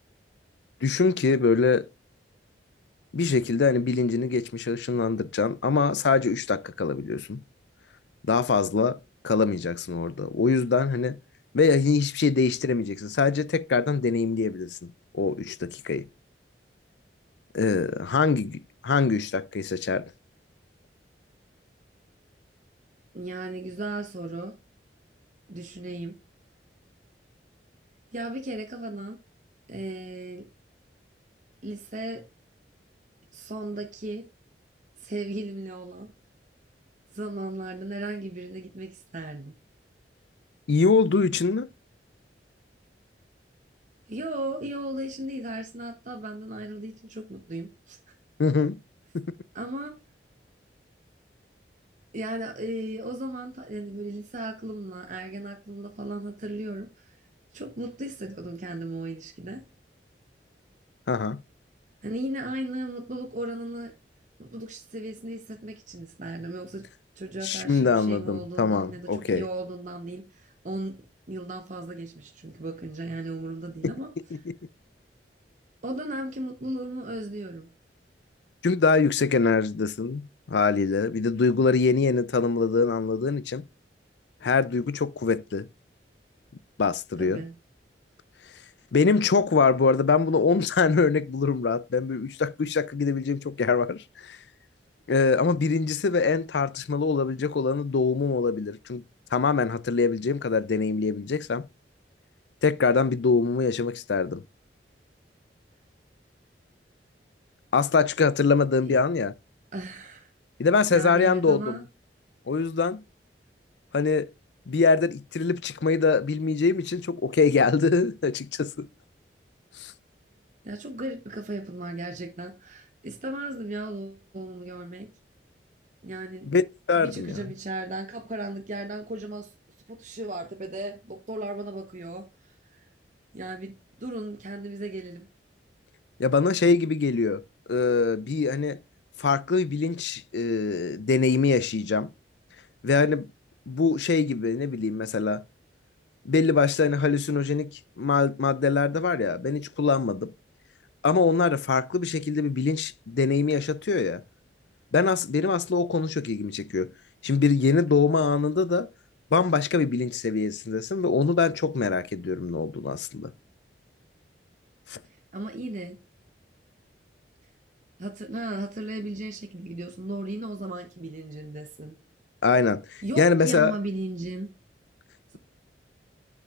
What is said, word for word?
Düşün ki böyle bir şekilde hani bilincini geçmişe ışınlandıracaksın ama sadece üç dakika kalabiliyorsun. Daha fazla kalamayacaksın orada. O yüzden hani veya hiçbir şey değiştiremeyeceksin. Sadece tekrardan deneyimleyebilirsin o üç dakikayı. Ee, hangi hangi üç dakikayı seçerdin? Yani güzel soru. Düşüneyim. Ya bir kere kafadan eee, lise sondaki sevgilimle olan zamanlardan herhangi birine gitmek isterdim. İyi olduğu için mi? Yo, iyi olduğu için değil. Tersine hatta benden ayrıldığı için çok mutluyum. Hı hı. Ama yani eee, o zaman ta- yani böyle lise aklımla, ergen aklımda falan hatırlıyorum. Çok mutlu hissediyordum kendimi o ilişkide. Aha. Hani yine aynı mutluluk oranını, mutluluk seviyesini hissetmek için isterdim. Yoksa çocuğa karşı Şimdi bir şeyim anladım. olduğundan Tamam. ya da çok iyi Okey. olduğundan değil. On yıldan fazla geçmiş çünkü bakınca yani umurumda değil ama o dönemki mutluluğumu özlüyorum. Çünkü daha yüksek enerjidesin haliyle. Bir de duyguları yeni yeni tanımladığın, anladığın için her duygu çok kuvvetli bastırıyor. Tabii. Benim çok var bu arada. Ben bunu on tane örnek bulurum rahat. Ben böyle üç dakika üç dakika gidebileceğim çok yer var. Ee, ama birincisi ve en tartışmalı olabilecek olanı doğumum olabilir. Çünkü tamamen hatırlayabileceğim kadar deneyimleyebileceksem tekrardan bir doğumumu yaşamak isterdim. Asla çünkü hatırlamadığım bir an ya. Bir de ben Yani sezaryen evet doğdum. ama O yüzden hani bir yerden ittirilip çıkmayı da bilmeyeceğim için çok okey geldi açıkçası. ya çok garip bir kafa yapın var gerçekten. İstemezdim ya doğumumu görmek. Yani Ben bir isterdim çıkacağım ya. içeriden kapkaranlık yerden kocaman spot ışığı var tepede. Doktorlar bana bakıyor. Yani bir durun kendimize gelelim. Ya bana şey gibi geliyor. Ee, bir hani farklı bir bilinç e, deneyimi yaşayacağım. Ve hani bu şey gibi ne bileyim mesela belli başlı hani halüsinojenik ma- maddeler de var ya ben hiç kullanmadım. Ama onlar da farklı bir şekilde bir bilinç deneyimi yaşatıyor ya. Ben as benim aslında o konu çok ilgimi çekiyor. Şimdi bir yeni doğma anında da bambaşka bir bilinç seviyesindesin ve onu ben çok merak ediyorum ne olduğunu aslında. Ama iyi de hatır, ha, hatırlayabileceğin şekilde gidiyorsun. Doğru yine o zamanki bilincindesin. Aynen. Yani Yok ki ama mesela bilincin.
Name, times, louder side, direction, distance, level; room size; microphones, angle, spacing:
voice 1, 0.8-1.9 3.1-7.4 8.3-9.0 9.2-11.2 11.5-14.8 15.1-16.1 17.5-20.0 40.7-41.7 48.4-48.8 49.1-49.3 61.1-61.4 67.4-69.5 73.8-73.9 78.6-83.6 84.4-85.7 86.8-87.4 88.9-94.0 94.3-94.4 95.1-99.0 99.3-101.6 102.6-104.4 107.7-109.3 110.6-111.8 112.5-113.0 113.9-114.3 114.7-118.9 119.8-119.9 126.5-127.4 136.2-137.4 137.7-138.8 139.2-142.1 142.8-143.3 143.7-145.4 146.2-147.7 148.0-150.3 151.0-154.2 154.9-156.9 157.2-158.9 159.3-163.3 164.9-165.0 172.4-172.8 173.2-173.7, left 4 dB, 75° left, 0.5 m, -23 dB
voice 2, 23.1-24.6 25.5-26.2 28.1-29.2 29.7-30.5 31.6-32.2 33.3-34.3 35.0-36.1 37.1-39.5 44.1-48.0 49.5-50.0 52.1-57.1 57.5-59.6 62.0-63.9 64.4-66.9 67.2-74.1 75.8-77.7 87.2-87.5 108.8-109.0 109.7-110.3 110.9-111.8 120.6-125.1 126.0-126.5 127.0-129.5 129.9-132.3 132.7-132.8 133.3-135.3 165.3-166.0 168.0-172.0 173.0-174.5, right 1 dB, 45° right, 1.0 m, -36 dB
10.0 x 7.1 x 2.4 m
head